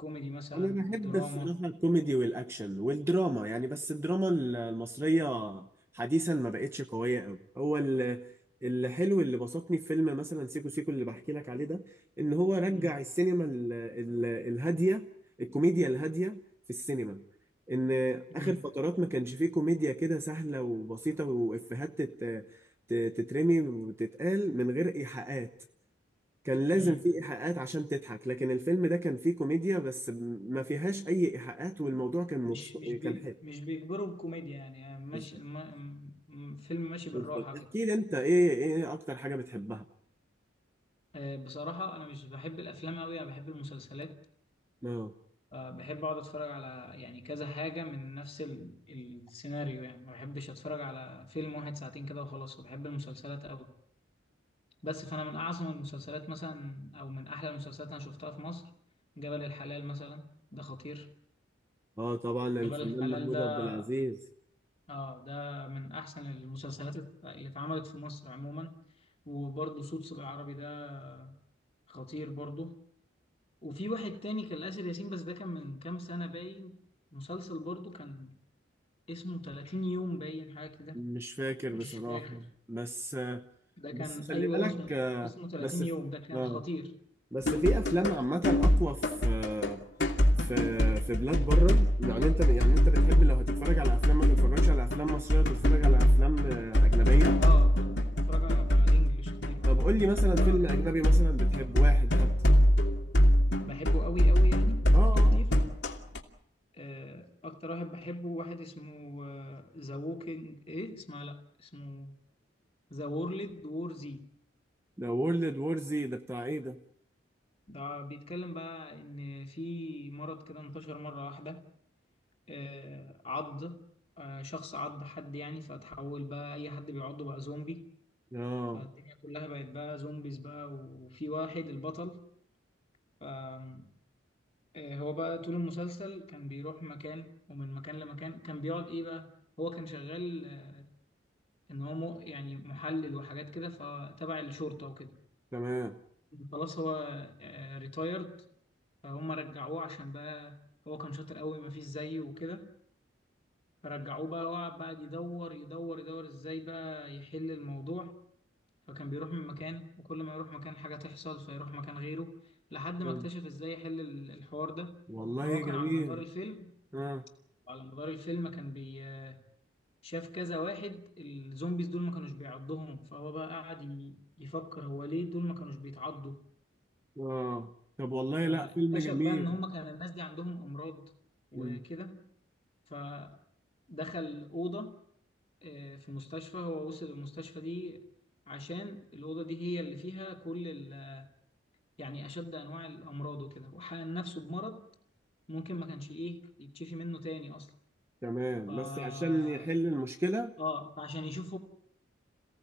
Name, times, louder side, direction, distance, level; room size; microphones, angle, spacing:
voice 1, 0.0-1.5 12.7-12.9 18.3-18.6 26.7-27.0 32.4-37.7 41.1-44.1 45.5-53.7 54.8-58.7 59.2-61.1 62.6-63.9 64.9-68.7 69.2-71.3 71.9-72.8 73.6-76.8 77.1-78.4 79.1-81.0 81.7-82.4 83.8-86.9 97.4-100.8 103.6-105.5 106.7-112.1 112.9-114.2 117.7-121.6 122.5-123.8 124.2-127.8 128.7-132.2 133.2-133.9 134.7-139.3 139.6-140.9 141.7-145.1 146.3-148.4 149.0-150.6 150.9-152.7 153.8-158.1 158.9-162.3 162.7-165.0 165.4-166.7 167.7-169.4 170.0-176.4 178.4-181.0 181.5-182.2 182.9-183.4 183.9-184.9 185.6-188.1 188.5-191.3 192.0-194.9 195.5-197.7 198.7-199.7 200.6-201.6, left 1 dB, 30° left, 2.7 m, -39 dB
voice 2, 0.5-5.7 5.9-8.3 8.6-11.8 12.2-15.1 15.4-16.4 16.7-17.2 17.7-25.5 26.4-33.3 35.1-35.3 37.1-39.8 44.8-45.1 62.0-64.2 80.9-83.4 83.9-85.3 85.6-85.9 86.3-86.7 87.3-89.9 90.4-97.4 99.7-102.3 104.9-105.4 115.0-116.8 128.3-128.9 145.5-146.0 163.0-163.2 165.1-166.2 166.9-167.2 177.2-177.7 178.0-179.4 181.6-181.8 198.2-200.5, right 1 dB, 15° right, 0.9 m, -32 dB
sound 1, 87.4-88.2 88.4-89.7 90.0-106.2, equal, 60° left, 2.8 m, -23 dB
27.5 x 17.5 x 8.5 m
head